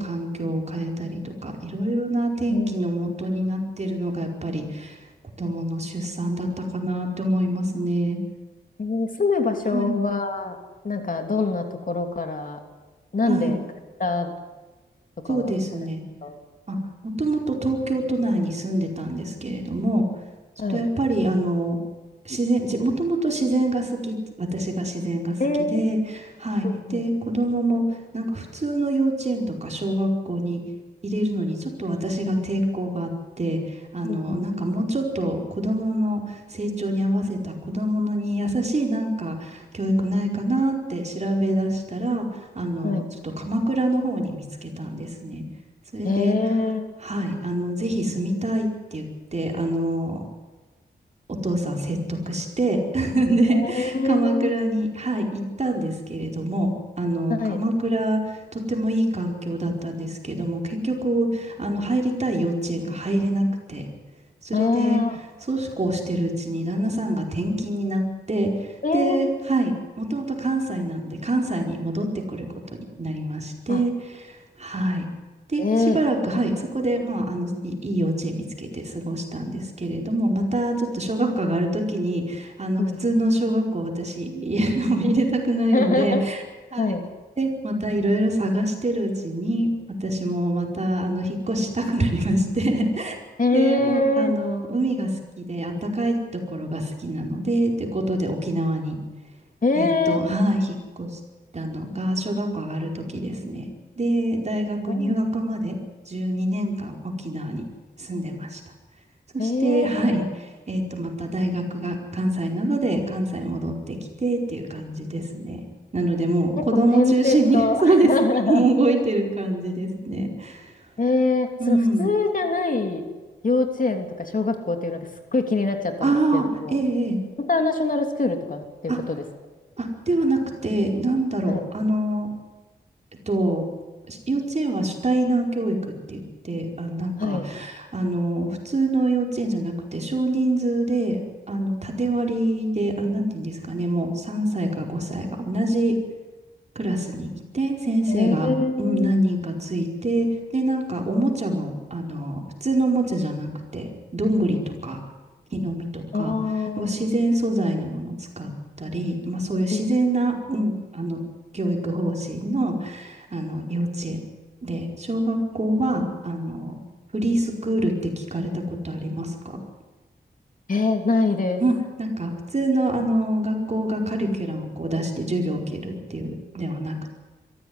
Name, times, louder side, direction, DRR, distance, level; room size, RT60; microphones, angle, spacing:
voice 1, 0.0-5.0 5.4-8.2 9.7-9.9 13.3-13.5 15.3-16.0 16.7-16.8 17.0-20.0 20.7-21.8 22.2-30.6 31.0-33.1 33.4-33.6 33.9-42.3 42.5-45.4 45.9-46.4 47.0-49.0 49.3-50.2 51.3-56.7 57.0-63.8 64.4-65.0 65.5-72.5 73.0-74.0 74.3-75.0 75.5-75.6 75.9-86.4 86.7-87.0 87.4-89.7 90.0-93.2 93.5-99.0 99.7-101.1 101.5-103.7 104.0-105.8 106.1-107.6 108.0-108.6 109.3-110.2 110.7-115.6 115.9-117.6 117.8-118.1 118.5-120.7 121.6-122.1 126.0-127.2 128.9-129.0 129.8-132.3 133.3-133.6 134.1-141.2 141.5-145.9 146.7-148.5 148.8-155.0 155.5-156.3 156.8-158.5 158.8-161.2 161.5-164.2 164.6-166.8 167.1-169.6 171.6-177.1, right 1 dB, 40° right, 1 dB, 4.8 m, -25 dB
voice 2, 2.5-3.2 8.8-10.6 10.8-12.6 13.1-13.6 14.0-14.3 15.3-15.5 16.2-16.4 20.6-20.8 25.4-25.8 26.6-27.0 34.0-34.8 42.8-43.1 46.0-46.9 53.5-54.5 57.3-57.6 64.5-65.2 68.8-69.3 73.7-73.8 75.6-76.0 82.8-83.1 85.7-86.2 86.8-87.1 93.4-94.3 99.6-100.2 104.9-105.2 109.4-110.3 116.6-118.7 121.0-123.0 123.4-126.8 127.5-129.2 131.5-131.6 137.2-137.4 148.1-149.1 154.5-154.6 156.1-157.0 159.7-159.8 170.7-171.6, left 3 dB, 50° left, 4 dB, 3.1 m, -24 dB
23.0 x 15.0 x 9.8 m, 1.2 s
wide cardioid pair, 80°, 18 cm